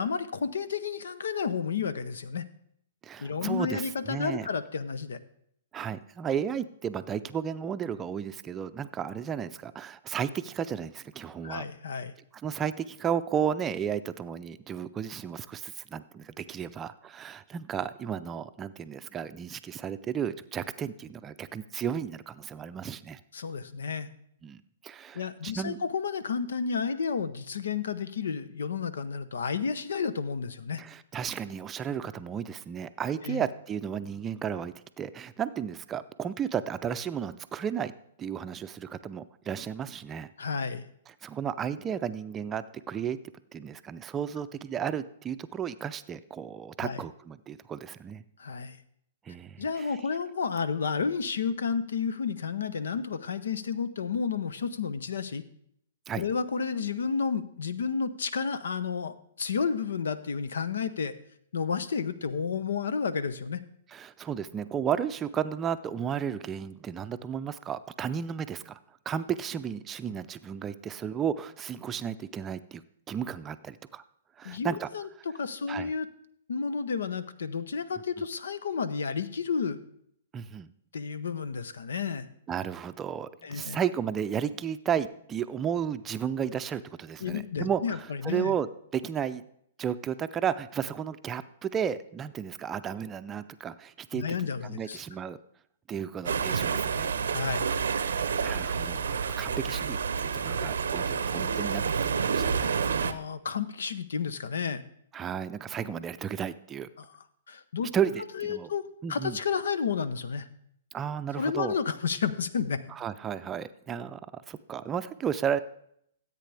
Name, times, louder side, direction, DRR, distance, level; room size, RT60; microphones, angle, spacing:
voice 1, 0.0-2.4 3.2-5.2 11.4-12.1 23.3-24.1 25.1-30.8 33.2-33.4 40.4-40.8 46.8-47.0 48.4-48.8 49.6-55.4 56.1-61.1 61.5-63.6 74.4-75.1 75.3-76.1 76.5-79.8 80.9-82.3 83.4-83.8 87.2-88.6 94.1-95.0 97.3-97.7 103.0-104.8 107.0-107.1 107.5-107.9 108.3-110.5 111.3-112.8, left 6 dB, 80° left, 14 dB, 0.8 m, -31 dB
voice 2, 3.0-4.5 5.7-11.6 12.4-23.2 24.4-25.8 30.8-37.9 38.2-40.3 41.2-43.2 43.5-48.2 49.3-50.0 56.1-56.2 63.9-68.8 69.1-72.8 73.1-74.0 74.4-74.9 75.7-75.9 80.3-80.7 82.5-88.7 88.9-89.4 89.8-95.4 95.9-97.1 98.0-101.8 102.2-103.1 105.1-106.9 107.9-108.7 109.0-109.4 110.9-111.8 112.9-115.6, right 8 dB, 20° right, 11 dB, 0.5 m, -33 dB
Sea Bogatell Dock, 96.3-103.1, right 6 dB, 80° right, 0.6 m, -29 dB
14.0 x 8.3 x 3.4 m, 0.70 s
hypercardioid pair, 130°, 0 cm